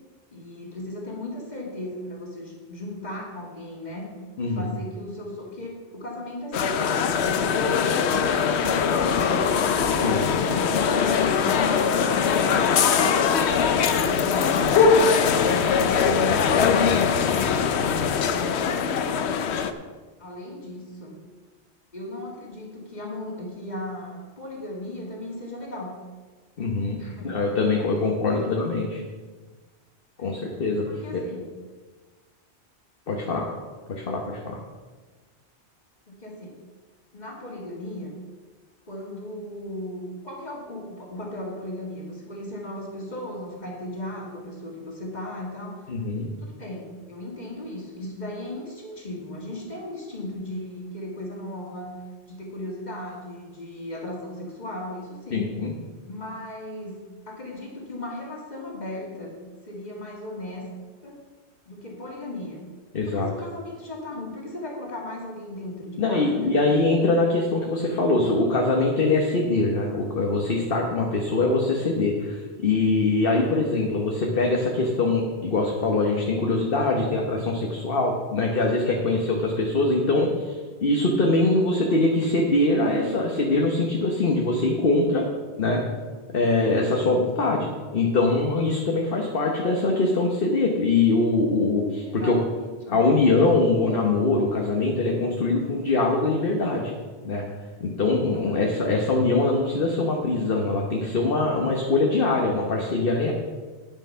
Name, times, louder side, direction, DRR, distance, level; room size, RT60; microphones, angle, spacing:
voice 1, 0.3-4.1 4.4-9.8 10.4-13.5 13.9-16.4 18.2-19.3 20.2-21.2 21.9-26.0 27.0-27.4 27.7-28.6 30.2-30.5 30.8-31.5 33.1-33.5 36.1-36.5 37.1-38.1 38.9-45.9 46.4-52.0 52.3-55.6 56.0-57.0 57.3-60.7 61.0-61.2 61.7-62.6 63.0-66.5 80.4-80.5 86.4-87.3 92.1-93.1 98.3-98.5, left 1 dB, 40° left, -1 dB, 2.4 m, -37 dB
voice 2, 4.4-4.7 10.0-10.4 16.0-16.8 26.6-29.0 30.2-31.2 33.1-33.5 33.9-34.6 45.9-46.3 55.3-55.7 62.9-63.3 66.0-85.2 85.6-85.8 86.3-87.7 87.9-92.4 92.9-96.9 97.2-97.4 97.8-103.3, left 3 dB, 55° left, 0 dB, 1.3 m, -23 dB
sound 1, 6.5-19.7, left 6 dB, 75° left, 1.0 m, -21 dB
9.4 x 8.9 x 5.6 m, 1.4 s
omnidirectional pair, 1.1 m